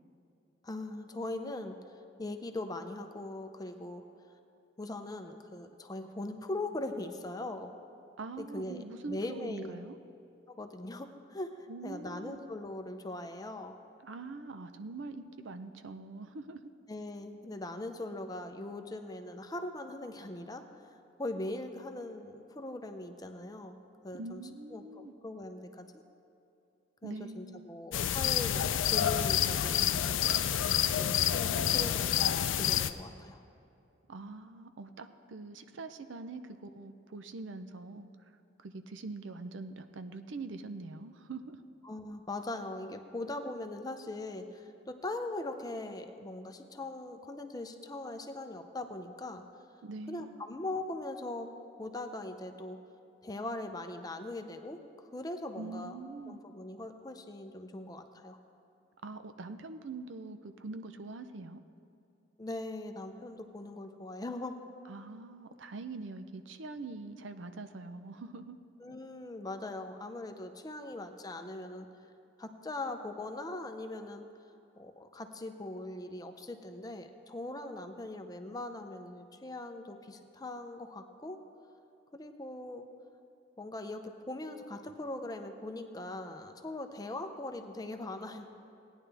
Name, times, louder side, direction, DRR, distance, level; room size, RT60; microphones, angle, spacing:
voice 1, 0.6-1.8 2.2-4.0 4.8-7.7 8.4-9.8 10.6-11.5 11.8-13.8 16.9-20.6 21.2-23.8 24.0-24.4 24.7-25.9 27.0-30.2 31.0-33.4 41.8-49.4 50.1-51.5 51.8-52.8 53.2-54.8 55.1-56.0 56.3-58.4 62.4-64.6 68.8-71.9 72.4-74.3 74.8-81.4 82.1-82.9 83.6-88.5, left 2 dB, 20° left, 6 dB, 0.6 m, -40 dB
voice 2, 8.2-10.0 11.7-12.4 14.0-16.6 24.1-25.1 27.0-27.7 34.1-38.3 38.6-41.6 49.8-50.4 55.6-56.4 59.0-61.6 64.9-68.6, right 3 dB, 70° right, 10 dB, 0.5 m, -43 dB
sound 1, 27.9-32.9, left 10 dB, 75° left, 0.4 m, -28 dB
18.0 x 9.9 x 3.4 m, 2.7 s
head